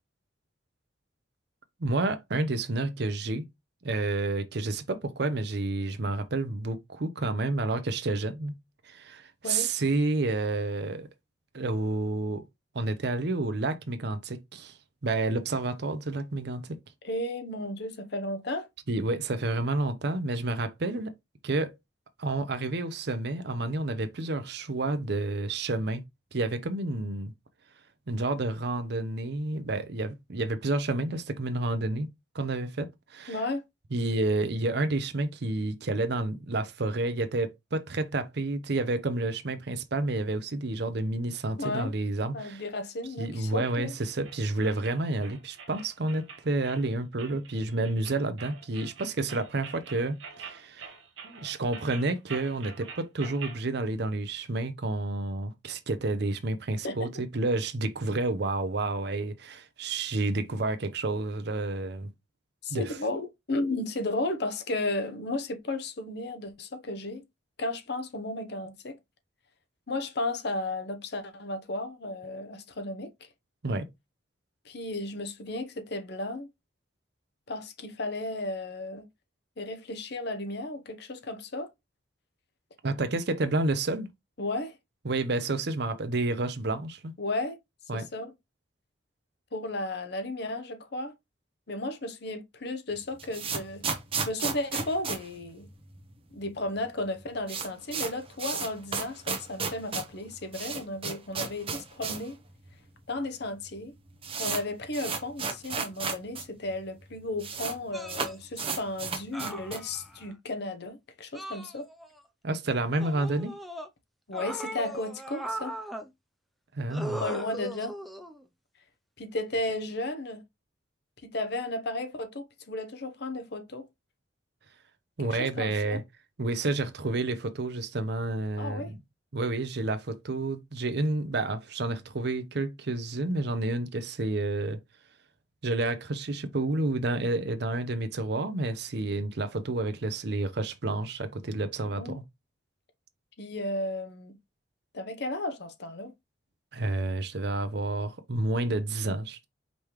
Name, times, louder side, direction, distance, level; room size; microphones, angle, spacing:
voice 1, 1.8-3.5 3.8-8.6 8.8-11.1 11.5-12.4 12.7-14.8 15.0-16.8 18.9-21.1 21.4-21.7 22.2-26.0 26.3-27.3 28.1-32.1 32.3-33.4 33.9-42.6 43.2-50.9 51.2-62.1 62.7-63.0 73.6-73.9 82.8-84.1 85.0-87.1 87.9-88.0 112.4-113.5 116.7-117.2 125.2-126.0 126.4-129.0 129.3-134.8 135.6-142.2 146.7-149.4, right 2 dB, 60° right, 0.7 m, -30 dB
voice 2, 17.0-18.7 33.3-33.6 41.6-41.9 42.3-43.9 56.8-56.9 62.6-67.2 67.6-69.0 69.9-73.1 74.6-76.5 77.5-79.1 79.6-81.7 84.4-84.7 87.2-87.6 87.9-88.3 89.5-91.1 91.7-93.8 94.2-95.7 96.3-102.4 103.1-103.9 104.4-111.9 114.3-115.8 117.2-117.9 119.2-120.4 121.3-123.9 125.4-126.0 128.6-128.9 142.0-142.2 143.4-144.3 144.9-146.1, left 2 dB, 60° left, 0.9 m, -34 dB
sound 1, 43.6-53.6, right 6 dB, 80° right, 1.0 m, -46 dB
sound 2, 92.9-96.2 96.4-96.5 96.8-96.9 97.2-102.3 102.6-102.7 103.4-103.5 103.8-106.5 106.7-106.8 107.0-107.8 108.1-110.0, right 5 dB, 30° right, 1.0 m, -34 dB
sound 3, 107.9-108.4 109.3-110.2 111.3-112.2 113.0-113.9 114.3-116.1 116.9-118.4 119.5-119.7, right 1 dB, ahead, 0.4 m, -39 dB
5.3 x 3.3 x 3.0 m
head